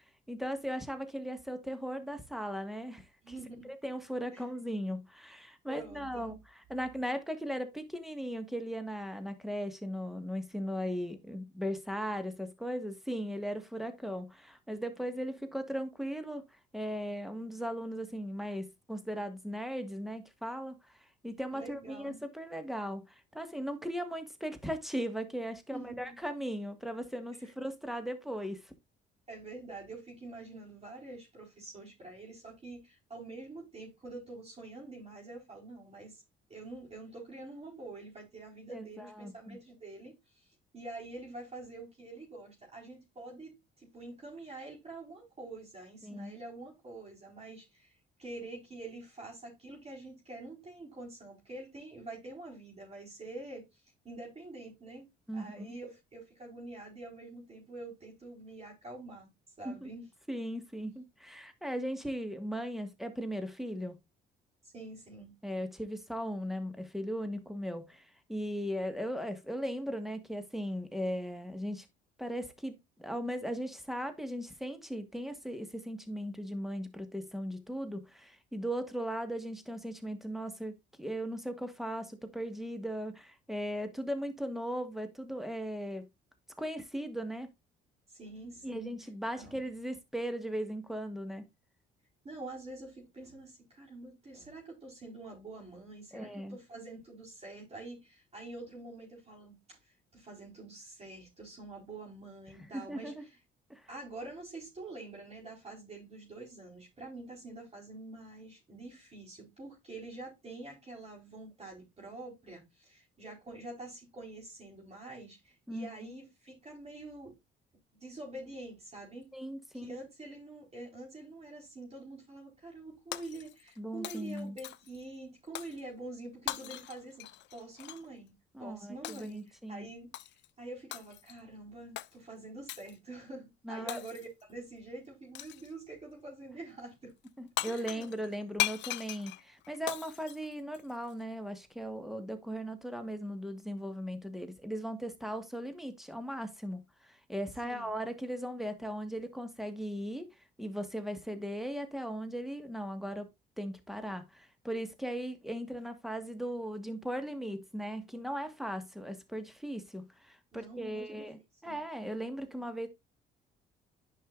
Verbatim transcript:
Então, assim, eu achava que ele ia ser o terror da sala, né? Que sempre tem um furacãozinho. Mas Pronto. não, na, na época que ele era pequenininho, que ele ia na, na creche, no, no ensino aí, berçário, essas coisas, sim, ele era o furacão. Mas depois ele ficou tranquilo, é, um dos alunos, assim, mais considerados nerds, né, que falam, e tem uma turminha Legal. super legal. Então, assim, não cria muita expectativa, que acho que é o melhor caminho para você não se frustrar depois. É verdade, eu fico imaginando várias profissões para ele, só que ao mesmo tempo, quando eu estou sonhando demais, aí eu falo, não, mas eu não, eu não estou criando um robô, ele vai ter a vida dele, os Exato. pensamentos dele, e aí ele vai fazer o que ele gosta. A gente pode, tipo, encaminhar ele para alguma coisa, ensinar Sim. ele alguma coisa, mas querer que ele faça aquilo que a gente quer não tem condição, porque ele tem, vai ter uma vida, vai ser independente, né? Uhum. Aí eu, eu fico agoniada e ao mesmo tempo eu tento me acalmar, sabe? Sim, sim. É, a gente, mãe, é o primeiro filho? Sim, sim. É, eu tive só um, né? É filho único meu. E é, eu, é, eu lembro, né, que assim, é, a gente parece que ao mes- a gente sabe, a gente sente, tem esse, esse sentimento de mãe, de proteção de tudo, e do outro lado a gente tem um sentimento, nossa, que eu não sei o que eu faço, eu tô perdida, é, tudo é muito novo, é tudo é, desconhecido, né? Sim, E a sim. gente bate aquele desespero de vez em quando, né? Não, às vezes eu fico pensando assim, caramba, eu te- será que eu estou sendo uma boa mãe? Será que eu É, estou fazendo tudo certo? Aí, aí em outro momento eu falo, estou fazendo tudo certo, eu sou uma boa mãe e tal, mas agora, eu não sei se tu lembra, né, da fase dele dos dois anos. Para mim tá sendo a fase mais difícil, porque ele já tem aquela vontade própria, já, co- já tá se conhecendo mais, e hum, aí fica meio desobediente, sabe? sim, Que sim, antes ele não, eh, antes ele não era assim. Todo mundo falava, caramba, como ele é, como ele é bonzinho. obediente, como ele é bonzinho, porque tudo ele fazia assim, posso, mamãe, posso, Ai, que mamãe. bonitinho. Aí, aí eu ficava, caramba, tô fazendo certo. Aí Nossa, agora que ele tá desse jeito, eu fico, meu Deus, o que é que eu tô fazendo de errado? eu lembro, eu lembro, o meu também. Mas é uma fase normal, né? Eu acho que é o, o decorrer natural mesmo do desenvolvimento deles. Eles vão testar o seu limite ao máximo. Essa é a Sim, hora que eles vão ver até onde ele consegue ir e você vai ceder e até onde ele, não, agora eu tenho que parar. Por isso que aí entra na fase do, de impor limites, né? Que não é fácil, é super difícil. não, muito Porque, difícil. é, eu lembro que uma vez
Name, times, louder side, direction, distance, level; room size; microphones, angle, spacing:
voice 1, 0.3-3.1 3.8-6.4 6.7-16.4 16.7-20.9 21.2-28.7 38.7-39.6 46.0-46.4 55.3-55.7 59.7-59.9 60.3-64.0 65.4-71.9 72.2-86.1 86.6-87.5 88.6-91.5 96.1-96.6 102.6-103.2 103.7-103.8 115.7-116.2 119.3-119.9 123.8-124.6 128.5-129.9 133.7-134.0 137.4-150.3 150.6-153.3 153.6-162.9, equal, ahead, 1.6 m, -38 dB
voice 2, 3.2-3.7 4.3-4.4 5.7-6.4 21.5-22.2 25.7-26.2 27.4-27.5 29.3-36.2 36.5-40.5 40.7-47.9 48.2-55.1 55.3-59.3 59.6-60.1 64.6-65.3 88.1-88.9 89.3-89.6 92.2-103.1 103.9-117.4 118.0-119.3 119.7-128.3 128.6-130.1 130.6-137.1 137.7-138.1 147.6-147.9 160.5-161.3 161.6-161.8, right 2 dB, 30° right, 4.2 m, -46 dB
Shatter, 123.1-123.8 124.0-125.0 125.6-125.8 126.5-128.1 129.0-129.4 130.1-130.5 130.9-131.4 132.0-132.1 132.7-133.0 133.9-134.4 135.3-135.7 137.3-137.4 137.6-141.1, left 16 dB, 65° left, 0.5 m, -39 dB
10.0 x 5.6 x 2.5 m
supercardioid pair, 80°, 20 cm